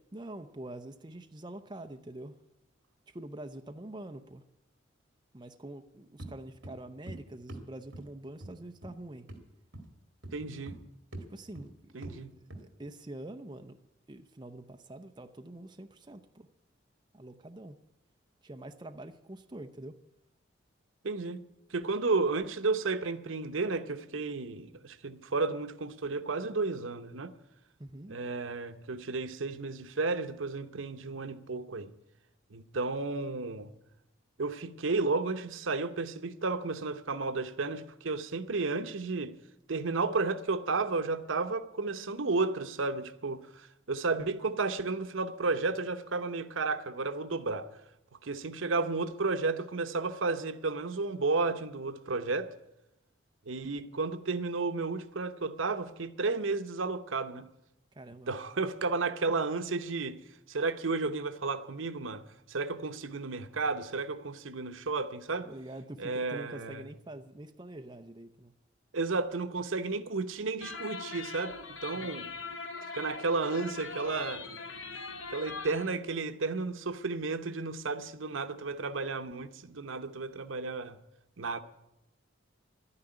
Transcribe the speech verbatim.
Não, pô, às vezes tem gente desalocada, entendeu? Tipo, no Brasil tá bombando, pô. Mas como os caras unificaram a América, às vezes o Brasil tá bombando e os Estados Unidos tá ruim. Entendi. Tipo assim, Entendi. esse ano, mano, final do ano passado, tava todo mundo cem por cento, pô. Alocadão. Tinha mais trabalho que consultor, entendeu? Entendi. Porque quando, antes de eu sair para empreender, né, que eu fiquei, acho que fora do mundo de consultoria quase dois anos, né? Uhum. É, que eu tirei seis meses de férias, depois eu empreendi um ano e pouco aí. Então, eu fiquei, logo antes de sair, eu percebi que estava começando a ficar mal das pernas, porque eu sempre, antes de terminar o projeto que eu tava, eu já tava começando outro, sabe? Tipo, eu sabia que quando tava chegando no final do projeto, eu já ficava meio, caraca, agora eu vou dobrar. Porque sempre chegava um outro projeto, eu começava a fazer pelo menos o onboarding do outro projeto. E quando terminou o meu último projeto que eu tava, eu fiquei três meses desalocado, né? Caramba. Então eu ficava naquela ânsia de, será que hoje alguém vai falar comigo, mano? Será que eu consigo ir no mercado? Será que eu consigo ir no shopping, sabe? Obrigado, tu, fica, é... tu não consegue nem, fazer, nem se planejar direito, né? Exato, tu não consegue nem curtir, nem descurtir, sabe? Então fica naquela ânsia, aquela, aquela eterna, aquele eterno sofrimento de não sabe se do nada tu vai trabalhar muito, se do nada tu vai trabalhar nada.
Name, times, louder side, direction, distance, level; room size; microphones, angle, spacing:
voice 1, 0.1-2.4 3.1-4.4 5.3-9.3 10.4-10.6 11.3-12.0 12.3-13.8 14.1-16.5 17.1-17.8 18.4-20.0 27.8-28.2 57.9-58.3 65.4-68.5 71.9-72.2, right 1 dB, 20° right, 0.6 m, -45 dB
sound 1, 6.2-6.4 6.6-7.2 7.5-7.7 7.9-8.1 8.4-8.5 8.8-8.9 9.3-9.4 9.7-9.9 10.2-10.9 11.1-11.3 11.6-11.7 12.0-12.2 12.5-12.6, right 1 dB, 60° right, 2.3 m, -43 dB
voice 2, 10.3-10.8 11.9-12.3 21.0-21.4 21.7-27.3 28.1-31.9 32.5-33.7 34.4-39.4 39.7-47.7 48.2-52.5 53.5-57.5 58.3-60.2 60.5-65.5 66.0-66.8 68.9-72.3 72.9-74.5 75.3-81.0 81.4-81.6, right 3 dB, 80° right, 0.9 m, -32 dB
sound 2, 70.6-76.0, left 4 dB, 75° left, 1.2 m, -41 dB
11.5 x 9.8 x 9.9 m
head